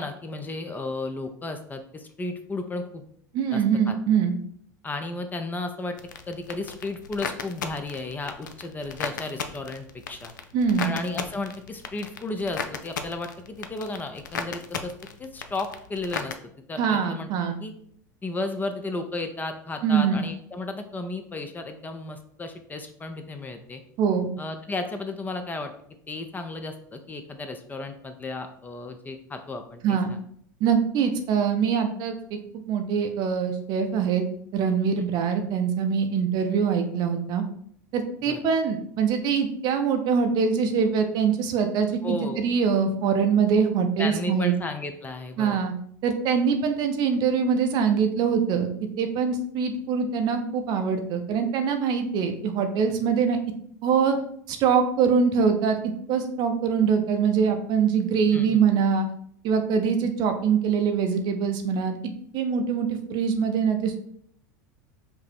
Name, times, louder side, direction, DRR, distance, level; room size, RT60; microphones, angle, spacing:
voice 1, 0.0-3.0 3.5-3.9 4.8-6.0 6.3-10.3 10.8-14.9 15.2-16.3 16.7-17.3 17.6-17.7 18.2-23.8 24.4-25.7 26.1-30.2 38.3-38.4 42.0-42.4 44.0-45.6 58.3-58.6, left 2 dB, 20° left, 7 dB, 0.5 m, -34 dB
voice 2, 3.3-4.4 10.5-10.9 16.8-17.6 19.8-20.2 24.0-24.3 29.8-30.1 30.6-32.2 32.7-34.2 34.5-37.4 37.9-44.5 45.4-45.7 46.0-48.7 49.0-53.4 53.8-54.2 54.5-55.8 56.1-59.1 59.4-62.0 62.3-64.0, right 6 dB, 50° right, 6 dB, 0.7 m, -23 dB
sound 1, 6.0-16.3, left 6 dB, 85° left, 0.4 m, -36 dB
5.3 x 2.0 x 4.3 m, 0.65 s
hypercardioid pair, 90°, 10 cm